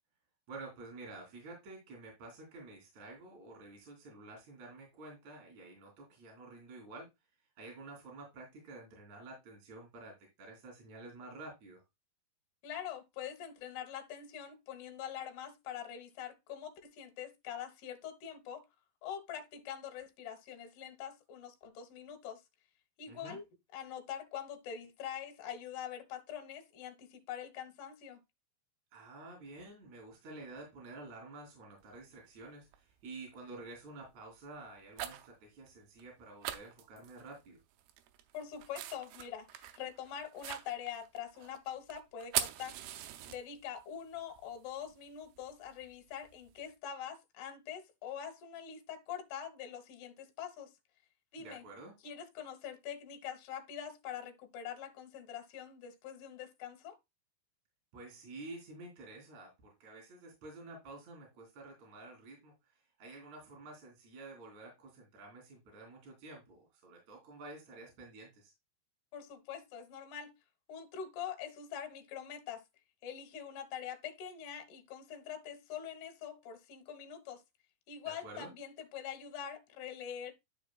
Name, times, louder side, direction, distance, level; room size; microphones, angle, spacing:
voice 1, 0.5-7.1 7.6-11.8 23.1-23.4 28.9-37.6 51.4-52.0 57.9-68.5 78.1-78.5, right 2 dB, 45° right, 4.2 m, -50 dB
voice 2, 12.6-18.6 19.0-22.4 23.0-23.4 23.7-28.2 38.3-42.8 43.3-50.7 51.3-51.6 52.0-57.0 69.1-70.3 70.7-72.6 73.0-77.4 77.9-80.3, left 9 dB, 75° left, 3.4 m, -44 dB
sound 1, 31.8-31.9 32.7-33.0 33.5-33.8 34.6-35.4 35.7-35.8 36.0-36.1 36.4-37.5 37.8-43.8 44.1-46.6, right 12 dB, 80° right, 2.6 m, -42 dB
12.5 x 5.1 x 2.3 m
omnidirectional pair, 4.8 m